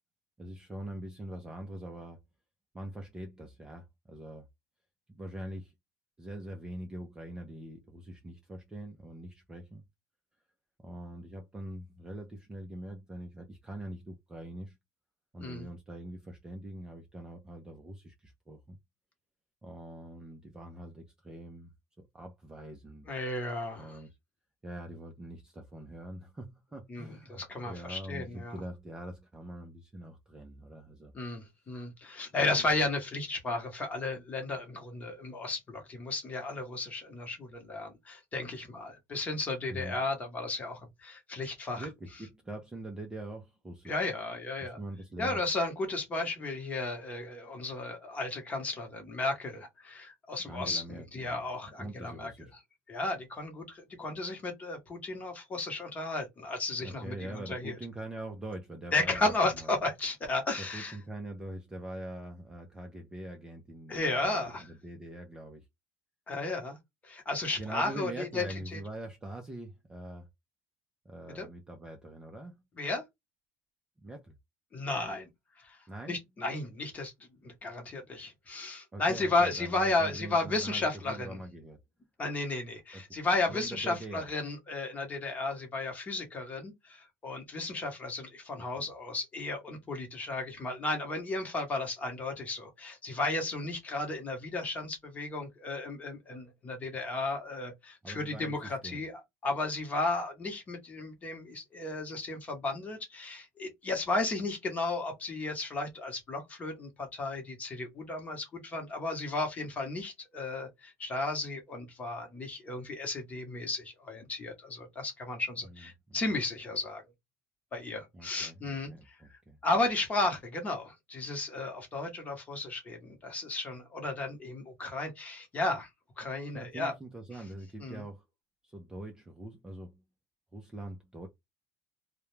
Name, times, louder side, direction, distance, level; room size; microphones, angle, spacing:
voice 1, 0.4-2.2 2.7-4.5 5.1-5.7 6.2-9.8 10.8-14.8 15.3-18.8 19.6-21.7 22.0-23.1 23.8-24.2 24.6-31.1 32.4-32.8 39.7-39.9 41.8-44.0 44.6-45.4 50.4-51.4 51.8-52.5 56.8-59.7 60.6-65.6 67.6-70.3 71.0-72.6 74.0-74.3 75.9-76.2 78.9-81.8 82.9-83.2 83.5-84.3 88.8-88.9 98.0-99.0 115.7-115.8 116.1-116.2 118.1-119.6 126.5-128.2 128.6-130.0 130.5-131.3, right 1 dB, 10° right, 0.4 m, -43 dB
voice 2, 23.1-23.9 26.9-28.6 31.1-41.9 43.8-44.8 45.2-52.3 52.9-57.7 58.9-61.0 63.9-64.7 66.3-66.8 67.0-68.8 71.3-71.5 72.8-73.0 74.7-75.3 75.6-75.8 76.1-77.1 77.4-81.4 82.2-117.0 117.7-119.1 119.6-125.9 126.2-126.9 127.8-128.0, left 2 dB, 20° left, 0.9 m, -34 dB
2.3 x 2.1 x 3.0 m
cardioid pair, 155°, 7 cm